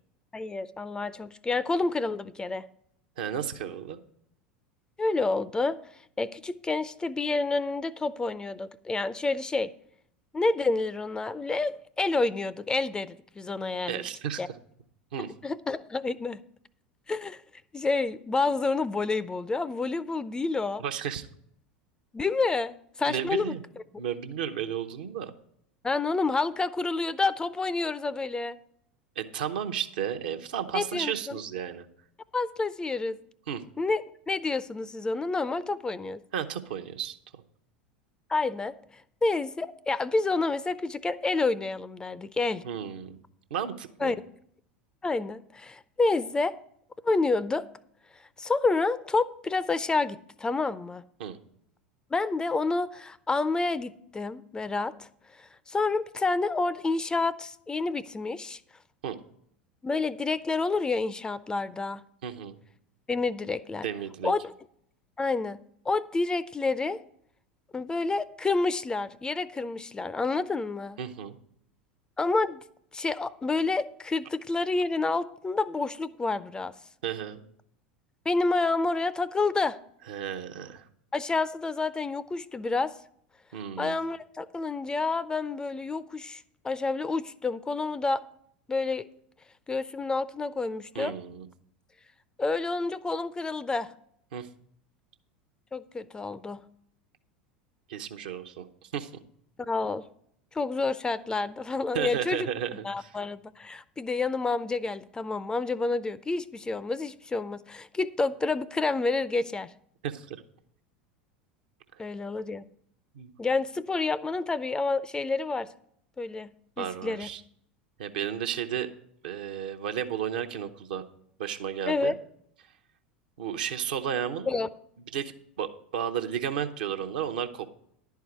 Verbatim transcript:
Hayır, Allah'a çok şükür. Yani kolum kırıldı bir kere. He, nasıl kırıldı? Öyle oldu. E, küçükken işte bir yerin önünde top oynuyorduk. Yani şöyle şey. Ne denilir ona? Böyle el oynuyorduk. El derdik biz ona yani Evet. küçükken. Hı. Aynen. Şey, bazıları onu voleybol diyor. Abi, voleybol değil o. Başka Değil mi? ne Saçmalık. bileyim. Ben bilmiyorum el olduğunu da. Lan oğlum, halka kuruluyor da top oynuyoruz ha böyle. E tamam işte. E, tamam Ne paslaşıyorsunuz diyorsun? yani. Paslaşıyoruz. Hı. Ne, ne diyorsunuz siz ona? Normal top oynuyoruz. Ha, top oynuyorsun. Top. Aynen. Neyse. Ya biz ona mesela küçükken el oynayalım derdik. El. Hmm. Mantıklı. Aynen. Aynen. Neyse. Oynuyorduk. Sonra top biraz aşağı gitti, tamam mı? Hı. Ben de onu almaya gittim, Berat. Sonra bir tane orada inşaat yeni bitmiş. Hı. Böyle direkler olur ya inşaatlarda. Hı hı. Demir direkler. Demir O direk. aynen. O direkleri böyle kırmışlar. Yere kırmışlar. Anladın Hı mı? hı. Ama şey, böyle kırdıkları yerin altında boşluk var biraz. Hı hı. Benim ayağım oraya takıldı. He. Aşağısı da zaten yokuştu biraz. Hmm. Ayağım oraya takılınca ben böyle yokuş aşağı bile uçtum. Kolumu da böyle göğsümün altına koymuştum. Hmm. Öyle olunca kolum kırıldı. Hı. Çok kötü oldu. Geçmiş olsun. Sağ ol. Çok zor şartlarda falan. Yani çocuktum daha bu arada. Bir de yanıma amca geldi. Tamam mı? Amca bana diyor ki hiçbir şey olmaz, hiçbir şey olmaz. Git doktora, bir krem verir geçer. Öyle olur ya. Yani spor yapmanın tabii ama şeyleri var. Böyle Var riskleri. var. Ya benim de şeyde e, voleybol oynarken okulda başıma geldi. Evet. Bu şey sol ayağımın Yok. bilek ba- bağları ligament diyorlar onlar. Onlar kop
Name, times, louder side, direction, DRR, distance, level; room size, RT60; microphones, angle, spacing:
voice 1, 0.3-2.6 5.0-5.8 6.2-9.7 10.3-14.0 14.4-14.5 15.4-16.4 17.1-17.4 17.7-20.8 22.1-23.5 25.8-28.6 30.7-31.3 32.3-33.2 33.8-36.2 38.3-42.6 44.0-44.2 45.0-46.5 47.0-47.6 48.4-51.0 52.1-55.1 55.4-58.6 59.8-62.0 63.1-63.9 64.2-64.4 65.2-67.0 67.7-71.0 72.2-72.6 72.9-76.7 78.3-79.8 81.1-82.9 83.8-88.2 88.7-89.1 89.7-91.1 92.4-93.9 95.7-96.6 99.7-100.0 100.5-102.4 102.8-109.7 112.0-112.6 113.4-115.7 116.2-116.5 116.8-117.3 121.9-122.1 124.5-124.7, left 3 dB, 15° left, 17 dB, 0.4 m, -29 dB
voice 2, 3.2-4.0 13.9-14.4 15.1-15.3 20.8-21.3 23.1-23.6 24.0-25.3 29.2-31.9 33.5-33.6 36.3-37.2 42.6-43.2 43.5-44.1 51.2-51.4 59.0-59.2 62.2-62.6 63.8-64.3 71.0-71.3 77.0-77.4 80.1-80.8 83.5-83.9 90.9-91.5 94.3-94.5 97.9-98.6 98.9-99.1 101.9-103.1 110.0-110.4 113.1-113.3 116.8-117.4 118.0-118.9 119.2-121.0 121.4-122.1 123.4-124.5 125.1-125.3 125.6-127.7, right 9 dB, 65° right, 7 dB, 0.8 m, -33 dB
11.0 x 4.7 x 7.8 m, 0.68 s
figure-of-eight pair, 80°, 5 cm